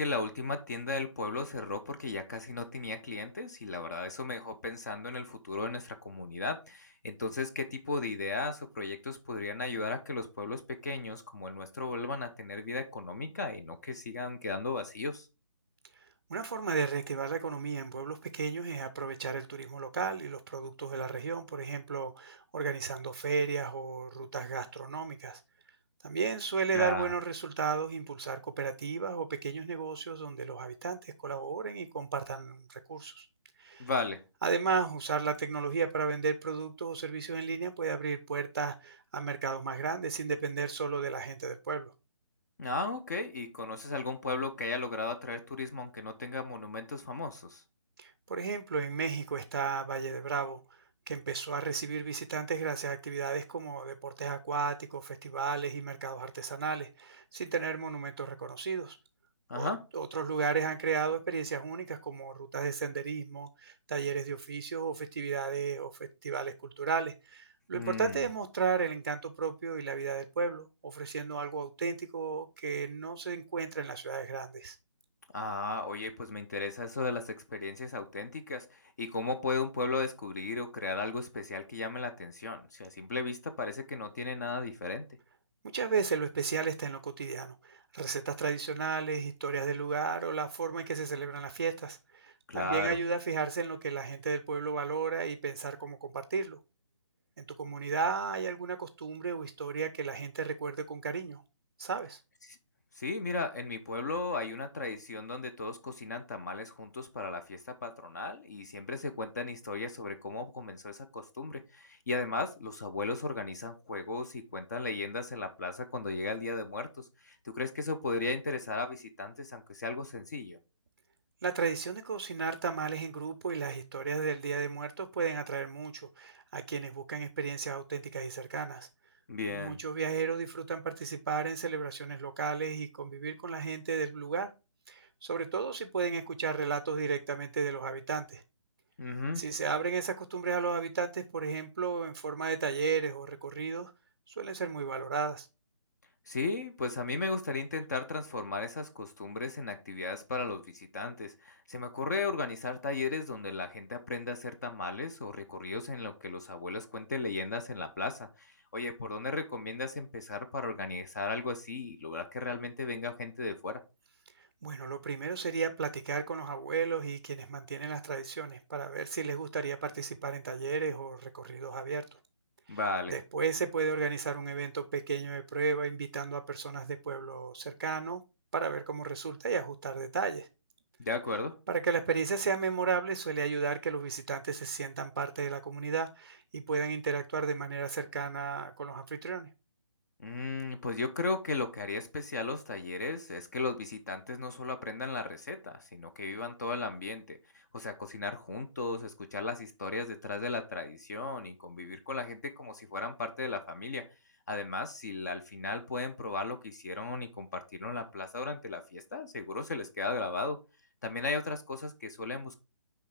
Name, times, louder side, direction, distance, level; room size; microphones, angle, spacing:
voice 1, 0.0-15.3 26.7-27.1 33.8-34.2 42.6-47.6 59.5-59.8 67.7-68.2 75.3-85.0 92.5-93.0 102.4-102.6 102.9-120.6 129.3-129.8 139.0-139.4 146.3-163.8 172.7-173.2 181.0-181.6 190.2-204.0 204.5-210.6 211.0-212.6, left 3 dB, 30° left, 0.6 m, -36 dB
voice 2, 16.3-25.4 26.0-33.3 33.6-33.9 34.4-41.9 48.0-59.0 59.5-65.9 66.2-74.8 85.7-96.6 97.4-101.4 101.8-102.2 121.4-128.9 129.5-134.5 134.9-138.4 139.4-143.9 144.3-145.5 164.4-172.0 172.7-172.8 173.1-178.2 178.5-180.5 181.7-189.5, right 5 dB, 35° right, 0.5 m, -34 dB
9.9 x 3.4 x 4.7 m
figure-of-eight pair, 150°, 17 cm